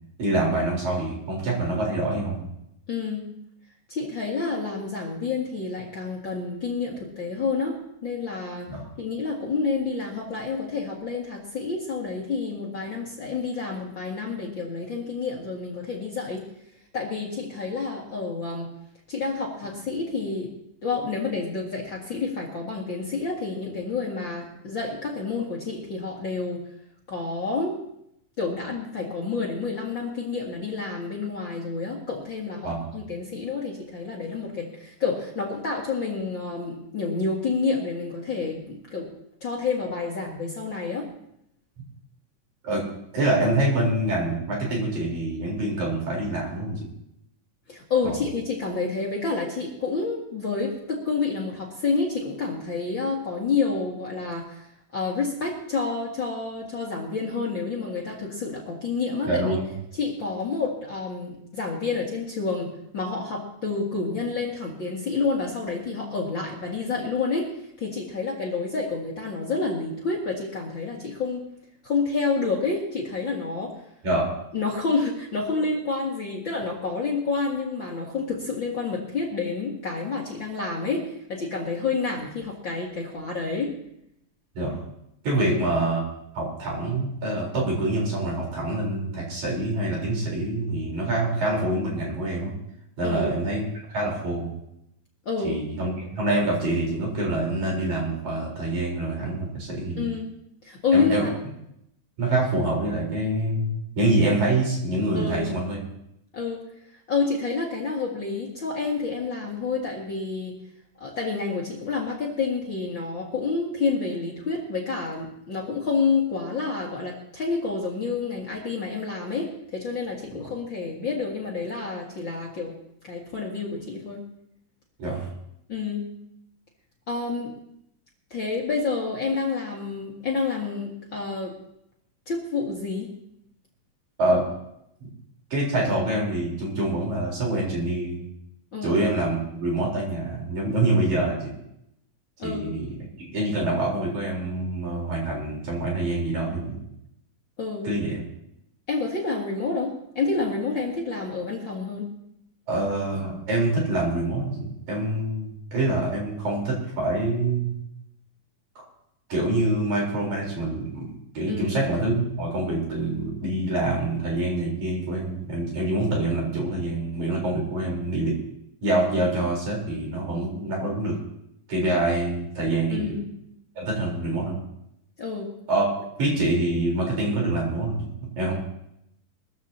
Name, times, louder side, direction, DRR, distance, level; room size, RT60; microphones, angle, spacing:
voice 1, 0.2-2.5 8.7-8.9 32.6-32.9 42.6-42.8 43.1-46.9 48.0-48.2 59.3-59.7 74.0-74.3 84.6-84.8 85.2-86.0 86.4-92.5 93.0-93.6 93.9-94.6 95.4-100.1 100.9-101.3 102.2-103.7 104.0-105.8 125.0-125.3 134.2-134.5 135.5-138.2 138.8-141.5 142.4-142.9 143.2-146.9 147.8-148.2 152.7-157.7 159.3-168.4 168.8-171.2 171.7-173.2 173.8-174.6 175.7-175.9 176.2-178.5, right 2 dB, 55° right, -2 dB, 5.4 m, -26 dB
voice 2, 2.9-3.2 3.9-16.5 16.9-18.7 19.1-20.5 20.8-26.6 27.1-27.8 28.4-39.1 39.4-41.1 47.7-59.6 59.9-71.5 71.8-73.8 74.5-83.8 85.4-85.6 93.0-93.3 95.3-95.6 100.0-100.3 100.6-101.3 105.1-105.5 106.3-106.6 107.1-110.6 111.0-122.7 123.0-124.2 125.7-126.0 127.1-127.6 128.3-131.6 132.3-133.1 138.7-139.0 142.4-142.6 147.6-147.9 148.9-152.1 161.5-161.8 172.9-173.3 175.2-175.5, left 4 dB, 40° left, -2 dB, 2.1 m, -29 dB
21.5 x 14.5 x 2.9 m, 0.78 s
omnidirectional pair, 4.0 m